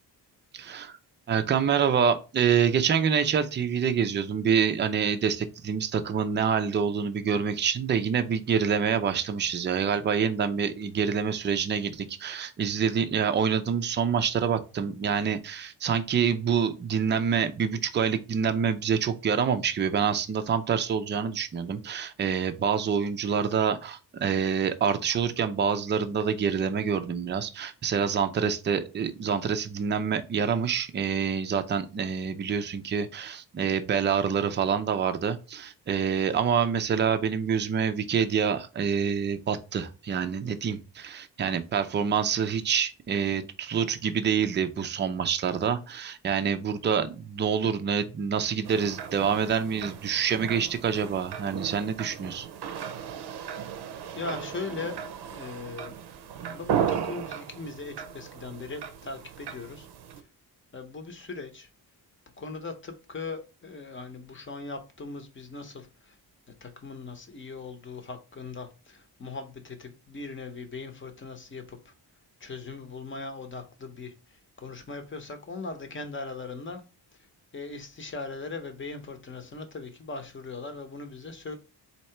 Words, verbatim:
Erkan merhaba. Ee, geçen gün N H L T V'de geziyordum. Bir hani desteklediğimiz takımın ne halde olduğunu bir görmek için de yine bir gerilemeye başlamışız ya. Galiba yeniden bir gerileme sürecine girdik. İzledi, ya oynadığımız son maçlara baktım. Yani sanki bu dinlenme, bir buçuk aylık dinlenme bize çok yaramamış gibi. Ben aslında tam tersi olacağını düşünüyordum. Ee, bazı oyuncularda e, artış olurken bazılarında da gerileme gördüm biraz. Mesela Zantares'te e, Zantares'e dinlenme yaramış. E, zaten e, biliyorsun ki e, bel ağrıları falan da vardı. E, ama mesela benim gözüme Wikipedia e, battı. Yani ne diyeyim? Yani performansı hiç e, tutulur gibi değildi bu son maçlarda. Yani burada ne olur, ne nasıl gideriz, devam eder miyiz, düşüşe mi geçtik acaba? Yani sen ne düşünüyorsun? Ya şöyle, e, bu takımı biz ikimiz de çok eskiden beri takip ediyoruz. E, bu bir süreç. Bu konuda tıpkı e, hani bu şu an yaptığımız biz nasıl e, takımın nasıl iyi olduğu hakkında muhabbet edip bir nevi beyin fırtınası yapıp çözümü bulmaya odaklı bir konuşma yapıyorsak onlar da kendi aralarında e, istişarelere ve beyin fırtınasına tabii ki başvuruyorlar ve bunu bize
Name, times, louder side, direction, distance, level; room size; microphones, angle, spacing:
voice 1, 0.5-0.9 1.3-52.5, right 7 dB, 25° right, 0.4 m, -26 dB
sound 1, 48.6-60.2, right 8 dB, 70° right, 0.7 m, -35 dB
voice 2, 54.1-55.0 55.3-55.9 56.5-59.9 60.7-61.7 62.4-65.9 66.6-71.9 72.4-74.1 74.6-76.8 77.5-81.6, left 3 dB, 30° left, 0.8 m, -39 dB
4.2 x 2.9 x 4.4 m
wide cardioid pair, 155°, 41 cm